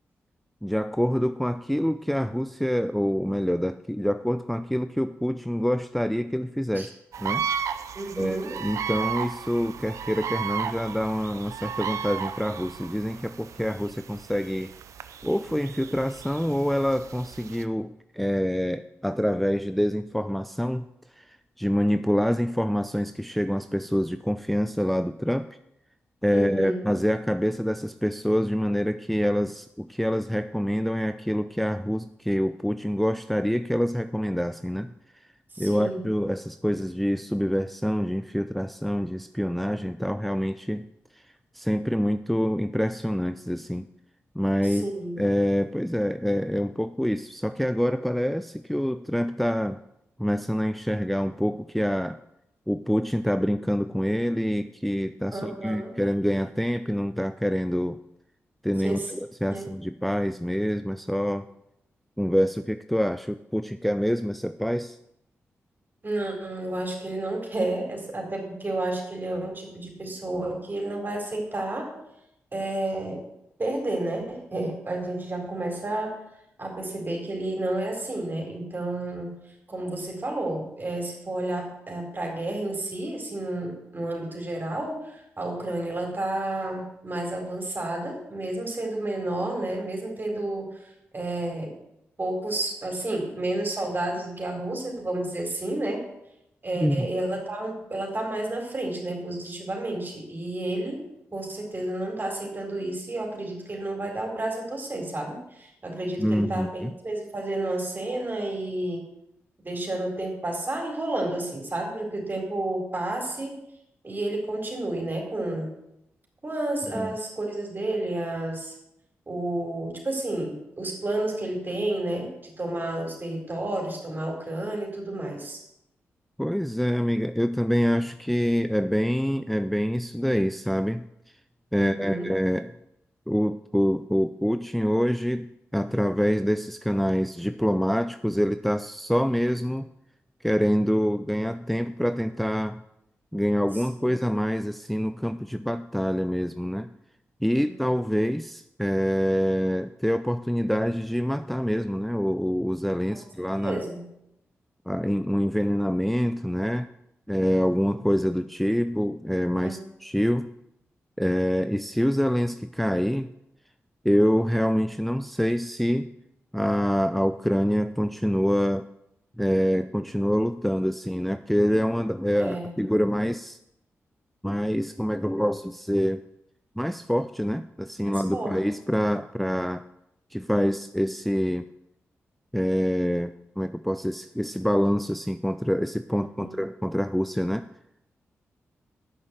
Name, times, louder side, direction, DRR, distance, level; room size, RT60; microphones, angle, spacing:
voice 1, 0.6-6.9 7.2-7.5 8.2-14.7 15.2-20.9 21.2-25.5 26.2-34.9 35.6-40.9 41.5-43.9 44.4-44.9 45.2-49.8 50.2-52.2 52.7-58.0 58.6-61.5 62.2-65.0 96.8-97.1 106.2-106.9 117.0-117.1 126.4-131.1 131.7-132.7 133.3-139.9 140.4-142.8 143.3-146.9 147.4-153.8 154.9-156.9 157.3-160.5 161.2-163.3 164.0-166.1 166.5-168.9 169.4-173.6 174.4-176.2 176.8-179.9 180.3-181.7 182.5-187.7, equal, ahead, 10 dB, 0.4 m, -26 dB
sound 1, 7.1-17.6, right 7 dB, 80° right, 0.6 m, -34 dB
voice 2, 7.9-8.5 26.3-26.7 35.5-36.0 44.6-45.2 55.3-56.0 58.8-59.1 59.5-59.7 66.0-71.9 72.5-73.2 73.6-76.2 76.6-79.3 79.7-91.7 92.2-96.0 96.6-101.1 101.3-109.0 109.6-113.6 114.0-115.7 116.4-118.7 119.3-125.6 131.8-132.3 143.7-144.1 147.5-147.7 153.1-153.2 153.6-154.1 159.6-159.8 172.4-172.8 178.0-178.6 186.3-186.6, right 1 dB, 40° right, 2 dB, 4.1 m, -31 dB
8.9 x 6.6 x 8.2 m, 0.82 s
cardioid pair, 50°, 5 cm